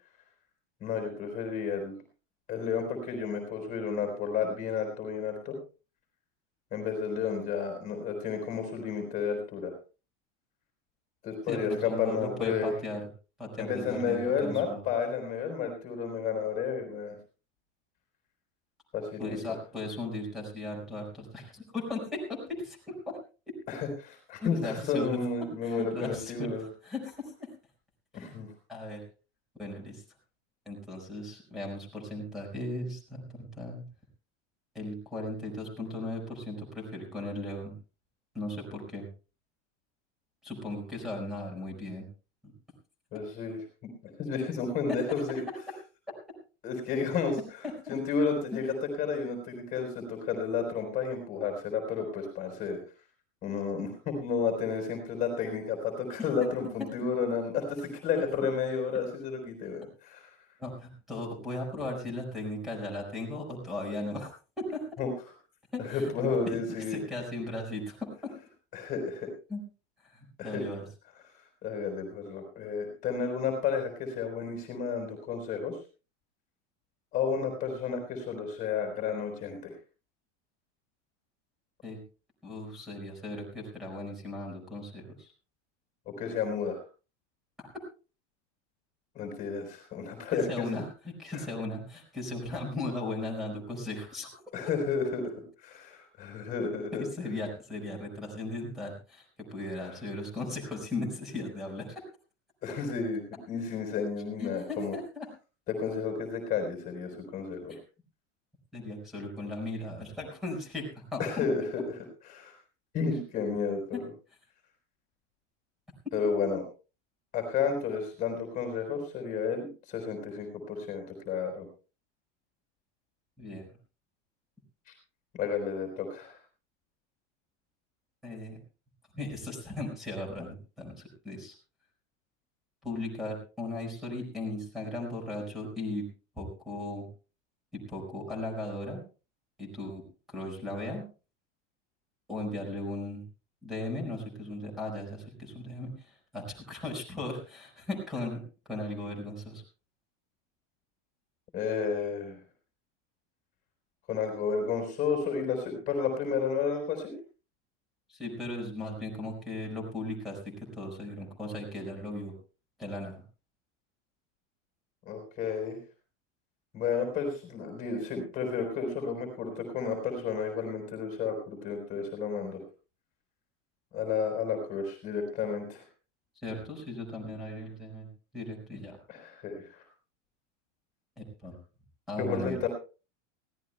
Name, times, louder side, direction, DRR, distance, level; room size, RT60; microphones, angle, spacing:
voice 1, 0.8-1.9 2.5-5.6 6.7-9.7 11.2-12.7 13.6-17.1 18.9-19.4 23.7-26.6 28.1-28.5 38.7-38.8 43.1-43.6 44.0-45.4 46.6-52.8 53.4-60.3 65.0-65.1 65.8-67.0 68.7-69.3 70.4-70.7 71.6-75.8 77.1-79.7 86.2-86.8 89.2-90.8 91.3-91.4 94.5-95.3 95.6-97.1 99.8-99.9 102.6-105.0 105.7-107.7 111.2-111.8 112.2-112.6 112.9-114.0 116.1-116.6 117.3-121.7 125.4-126.4 151.5-152.4 154.1-157.2 165.1-165.8 166.7-172.6 173.9-175.8 179.1-179.8 182.2-182.7, left 6 dB, 25° left, 4 dB, 4.1 m, -32 dB
voice 2, 11.5-13.0 13.4-14.8 19.2-23.2 24.4-25.2 25.6-27.1 28.1-28.4 28.7-29.0 29.6-30.0 30.6-33.8 34.7-37.7 38.3-39.0 40.4-42.0 47.8-47.9 56.4-56.5 60.6-64.3 64.6-64.8 65.7-66.1 66.5-66.6 66.9-68.3 69.5-69.6 70.0-70.8 81.8-82.0 82.4-85.3 90.5-94.3 96.6-99.2 99.5-102.0 104.4-105.2 107.7-107.8 108.7-111.4 113.9-114.0 123.4-123.6 128.2-128.6 129.1-131.5 132.8-136.1 136.4-137.1 137.7-139.0 139.6-140.0 140.3-141.0 142.3-143.2 143.6-148.4 148.7-149.6 158.1-162.3 162.8-163.2 176.4-178.1 178.3-179.0 181.2-181.6 182.1-182.7, left 2 dB, ahead, 2 dB, 4.9 m, -37 dB
24.0 x 17.0 x 2.2 m, 0.34 s
supercardioid pair, 175°, 35 cm